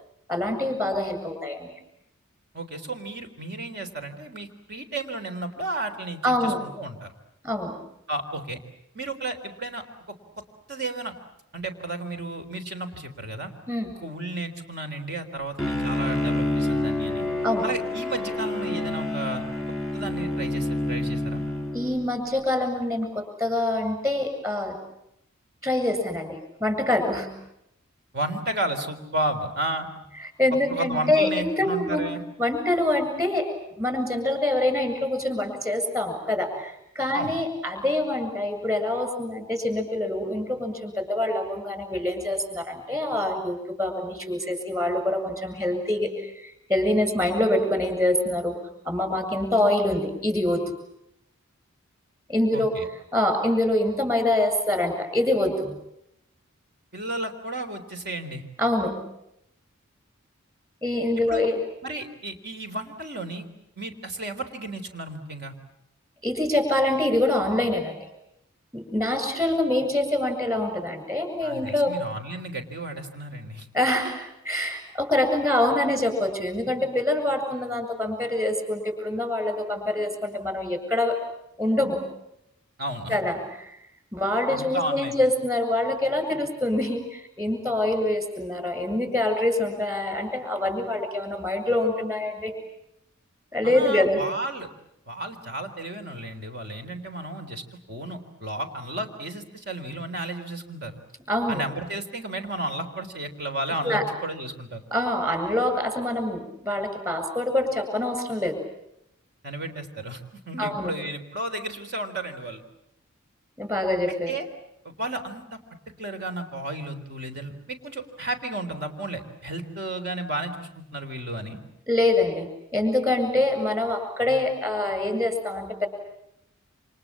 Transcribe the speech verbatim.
అలాంటివి బాగా హెల్ప్ అవుతాయండి. ఓకే. సో, మీరు మీరేం జేస్తారంటే మీకు ఫ్రీ టైమ్‌లోనున్నప్పుడు ఆటిల్ని చెక్ అవును. చేసుకుంటూ ఉంటారు. అవును. ఆ! ఓకే. మీరు ఒకళ ఎప్పుడైనా ఒక కొత్తదేమైనా అంటే ఇప్పటిదాకా మీరు, మీరు చిన్నప్పుడు చెప్పారు గదా! హ్మ్. ఒక ఉల్ నేర్చుకున్నానండి. ఆ తర్వాత నేను చాలా డెవలప్ చేశాను దాన్ని అని. అవును. అలాగే ఈ మధ్య కాలంలో ఏదైనా ఒక కొత్తదాన్ని ట్రై చేసారా ట్రై చేసారా? ఈ మధ్య కాలంలో నేను కొత్తగా అంటే ఆహ్, ట్రై చేశానండి వంటకాలు. వంటకాలు సూపర్బ్! ఆ! కొత్త, కొత్త ఎందుకంటే వంటలు నేర్చుకొని ఇంతకు ఉంటారే? వంటలు అంటే మనం జనరల్‌గా ఎవరైనా ఇంట్లో కూర్చొని వంట చేస్తాము కదా! అవును. కానీ అదే వంట ఇప్పుడెలా వస్తుందంటే చిన్న పిల్లలు ఇంట్లో కొంచెం పెద్దవాళ్ళు అవ్వంగానే వీళ్ళేం చేస్తున్నారంటే ఆహ్, యూట్యూబ్ అవన్నీ చూసేసి వాళ్ళు కూడా కొంచెం హెల్తీ‌గా హెల్తీనెస్ మైండ్‌లో పెట్టుకొని ఏం చేస్తున్నారు, అమ్మ మాకింత ఆయిల్ ఉంది. ఇది వద్దు. ఇందులో ఓకే. ఆ! ఇందులో ఇంత మైదా ఏస్తారంట. ఇది వద్దు. పిల్లలకు కూడా వచ్చేసేయండి. అవును. ఈ ఇందులో ఇప్పుడు ఎ మరి ఈ ఈ వంటల్లోని మీరు అసలు ఎవరి దగ్గర నేర్చుకున్నారు ముఖ్యంగా? ఇది చెప్పాలంటే ఇది గూడా ఆన్‌లైనేనండి. నేచురల్‌గా మేము చేసే వంట ఎలా ఉంటదంటే మేము నాకు ఇంట్లో తెలిసి మీరు ఆన్‌లైన్‌ని గట్టిగా వాడేస్తున్నారండి. ఒక రకంగా అవుననే చెప్పొచ్చు. ఎందుకంటే పిల్లలు వాడుతున్న దాంతో కంపేర్ చేసుకుంటే, ఇప్పుడున్న వాళ్ళతో కంపేర్ చేసుకుంటే మనం ఎక్కడ ఉండము. అవును. కదా! వాళ్ళు అంతా చూసి ఏం ఆన్‌లైన్. చేస్తున్నారు, వాళ్ళకెలా తెలుస్తుంది? ఇంత ఆయిల్ వేస్తున్నారా? ఎన్ని క్యాలరీస్ ఉంటాయా? అంటే అవన్నీ వాళ్ళకేమన్నా మైండ్‌లో ఉంటున్నాయండి? లేదు అహా! గదా! వాళ్ళు, వాళ్ళు చాలా తెలివైనోళ్ళండి. వాళ్ళేంటంటే మనం జస్ట్ ఫోను లాక్ అన్‌లాక్ చేసేస్తే చాలు మిగిలినవన్నీ ఆళ్ళే చూసేసుకుంటారు. ఆ అవును. నంబర్ తెలిస్తే ఇంక మీదట మనం అన్‌లాక్ కూడా చేయక్కర్లే. వాళ్ళే ఇట్లా అన్‌లాక్ కూడా చూసుకుంటారు. ఆ! అన్‌లాక్ అసలు మనం వాళ్ళకి పాస్‌వర్డ్ కూడా చెప్పనవసరం లేదు. కనిపెట్టేస్తారు. ఎప్పుడు అవును. ఎప్పుడో దగ్గర చూసే ఉంటారండి వాళ్ళు. బాగా అయితే జెప్పారు. వాళ్ళు అంత పర్టిక్యులర్‌గా నాకు ఆయిలొద్దు లేదా మీకు కొంచెం హ్యాపీగా ఉంటుందా? పోన్లే హెల్త్ గాని బానే చూసుకుంటున్నారు వీళ్ళు అని. లేదండి. ఎందుకంటే మనం అక్కడే ఆహ్, ఏం జేస్తామంటే పె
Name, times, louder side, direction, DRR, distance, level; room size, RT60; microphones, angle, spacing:
voice 1, 0.3-1.7 6.2-6.6 7.4-7.8 13.7-13.9 17.4-17.7 21.7-24.8 25.6-27.3 30.4-33.5 33.8-48.6 48.8-50.7 52.3-52.7 53.1-55.8 58.6-59.0 60.8-61.6 66.2-68.0 68.7-71.9 73.7-81.2 81.6-82.0 83.1-83.4 84.1-92.5 93.5-94.2 101.3-101.6 103.8-104.0 104.9-108.6 110.6-110.9 113.6-114.3 121.9-125.9, left 1 dB, 15° right, 7 dB, 7.6 m, -25 dB
voice 2, 2.5-7.1 8.1-8.6 8.9-10.2 10.7-11.1 11.5-13.5 13.9-17.3 17.6-19.4 19.9-21.4 28.1-29.9 30.7-32.2 37.1-37.4 52.5-52.9 56.9-58.4 61.3-61.5 61.8-63.5 63.8-65.5 71.4-73.7 82.8-83.2 84.5-85.2 93.6-94.7 95.1-97.6 97.9-101.0 101.5-104.8 109.4-110.2 110.5-112.6 114.1-114.5 114.8-115.6 116.0-121.6, right 1 dB, 50° right, 6 dB, 3.7 m, -33 dB
Bowed string instrument, 15.6-22.3, left 1 dB, ahead, 2.1 m, -28 dB
29.5 x 27.5 x 7.4 m, 0.79 s
head